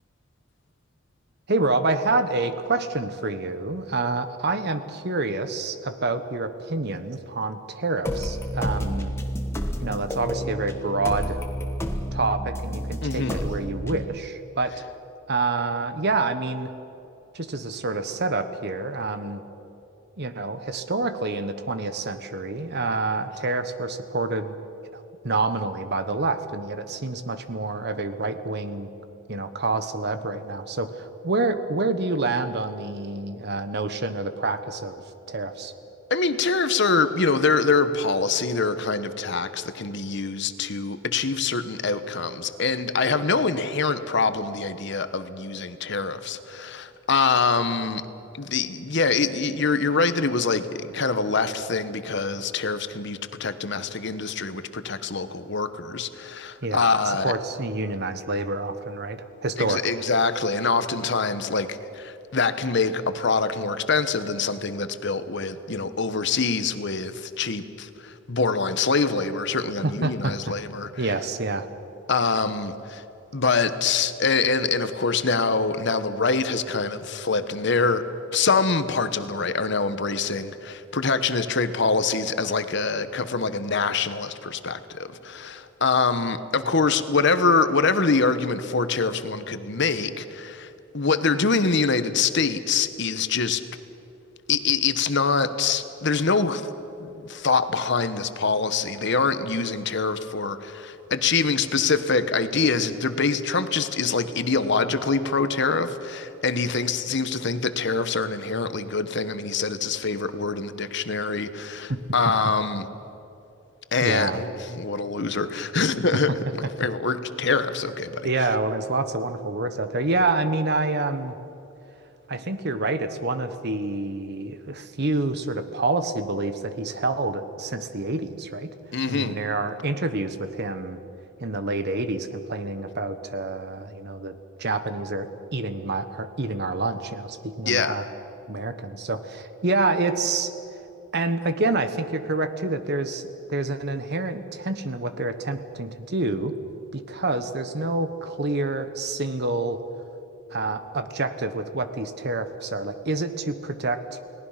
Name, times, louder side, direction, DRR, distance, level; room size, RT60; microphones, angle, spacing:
voice 1, 1.5-9.1 9.8-11.4 12.1-14.7 15.3-16.7 17.3-19.4 20.2-24.6 24.9-28.9 29.3-35.0 35.3-35.7 56.6-56.9 57.2-59.8 69.8-70.5 71.0-71.7 114.0-114.4 118.2-121.4 122.3-128.7 129.1-131.0 131.4-138.0 138.5-140.5 141.1-146.5 146.9-149.8 150.5-154.2, right 3 dB, 60° right, 10 dB, 1.3 m, -27 dB
sound 1, 8.1-14.0, equal, 15° left, 1.4 m, -30 dB
voice 2, 13.0-13.4 36.1-48.0 48.4-57.3 59.6-71.1 72.1-73.0 73.3-78.0 78.3-93.6 94.5-96.7 97.0-112.8 113.9-116.3 116.8-118.2 128.9-129.4 137.7-138.0, left 4 dB, 65° left, 11 dB, 1.1 m, -24 dB
30.0 x 18.5 x 5.8 m, 2.9 s
head